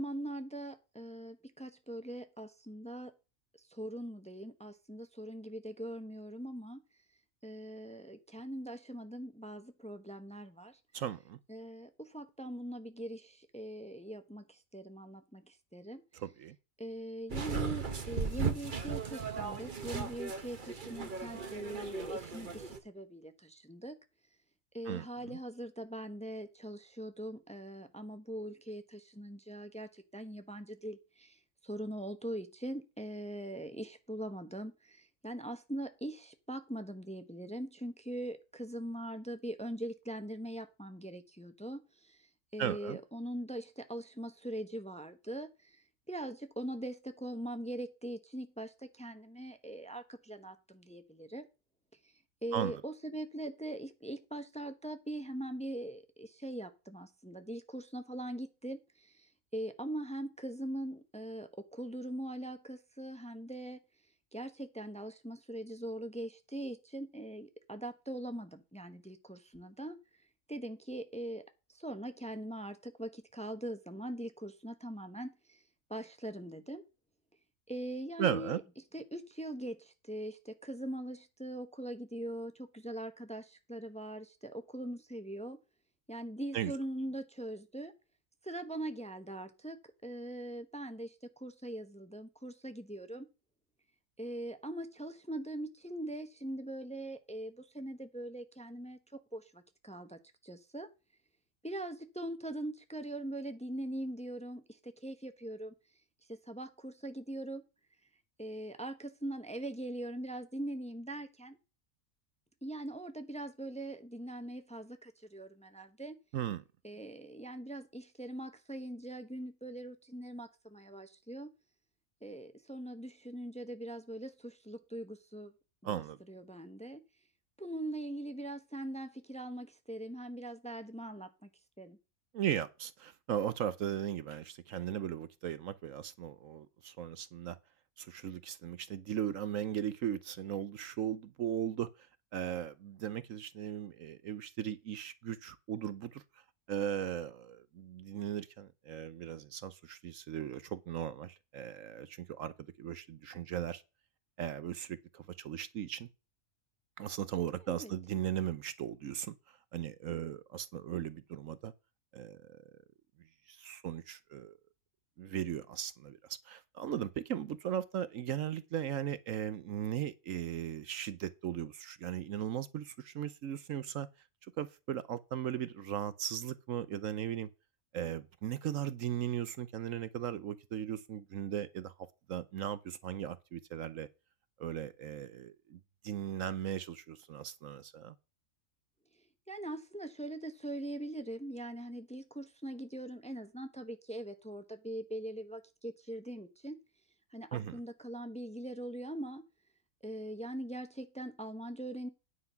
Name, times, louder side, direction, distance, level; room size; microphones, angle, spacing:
voice 1, 0.0-3.1 3.7-6.8 7.4-10.8 11.5-16.0 16.8-23.9 24.7-42.3 42.5-51.5 52.0-52.1 52.4-63.8 64.3-70.0 70.5-71.4 71.7-75.6 75.9-76.8 77.7-78.6 78.9-85.6 86.1-87.9 88.4-89.8 90.0-93.3 94.2-100.9 101.6-105.7 106.3-107.6 108.4-111.6 112.6-116.2 116.8-121.5 122.2-125.5 125.8-126.0 126.3-127.0 127.6-131.3 131.8-132.0 157.7-157.9 189.5-196.8 197.3-199.4 200.0-202.1, right 1 dB, 5° left, 0.9 m, -42 dB
voice 2, 10.9-11.4 16.1-16.6 24.9-25.4 42.6-43.0 52.5-52.8 78.2-78.6 86.5-86.7 116.3-116.6 125.8-126.2 132.3-137.6 138.0-141.9 142.3-146.2 146.7-153.8 154.4-156.1 157.0-161.7 162.1-162.6 163.5-164.6 165.2-174.1 174.6-177.5 177.9-181.9 182.3-184.1 184.6-188.1 197.5-197.8, right 10 dB, 70° right, 1.0 m, -37 dB
sound 1, 17.3-22.8, right 5 dB, 35° right, 1.3 m, -37 dB
9.7 x 5.7 x 5.6 m
omnidirectional pair, 1.5 m